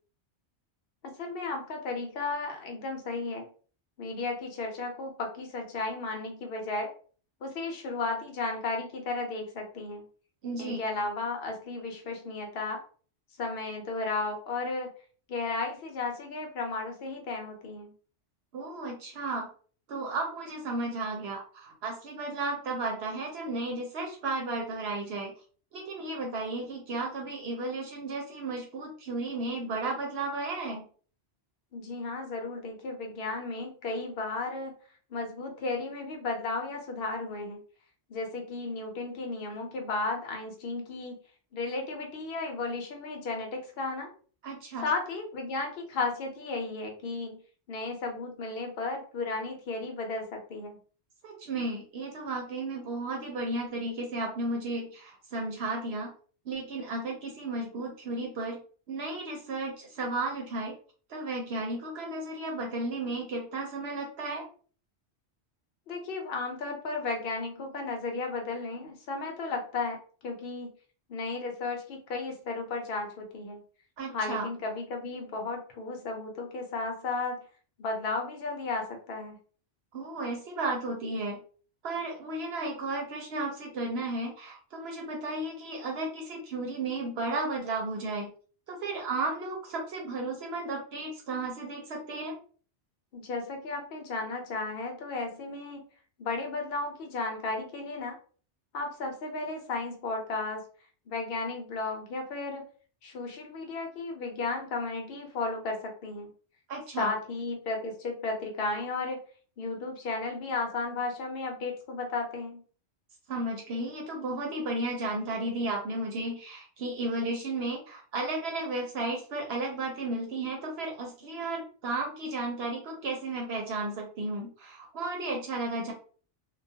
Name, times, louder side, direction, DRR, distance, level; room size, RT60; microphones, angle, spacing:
voice 1, 1.0-3.5 4.0-6.9 7.4-10.0 10.6-12.8 13.4-14.9 15.3-17.9 31.7-34.7 35.1-37.6 38.1-41.2 41.5-44.1 44.8-47.4 47.7-50.8 65.9-70.0 70.2-70.7 71.1-73.6 74.1-77.4 77.8-79.4 93.1-95.8 96.2-98.2 98.7-100.6 101.1-102.6 103.0-106.3 107.0-109.2 109.6-112.6, left 3 dB, 60° left, 2 dB, 0.8 m, -34 dB
voice 2, 10.4-10.8 18.5-19.5 19.9-25.3 25.7-30.8 44.4-44.9 51.2-56.1 56.4-58.6 58.9-60.7 61.1-64.5 74.0-74.5 79.9-81.4 81.8-88.3 88.7-92.4 106.7-107.1 113.3-125.9, right 2 dB, 65° right, 1 dB, 0.8 m, -34 dB
2.3 x 2.2 x 2.7 m, 0.42 s
omnidirectional pair, 1.2 m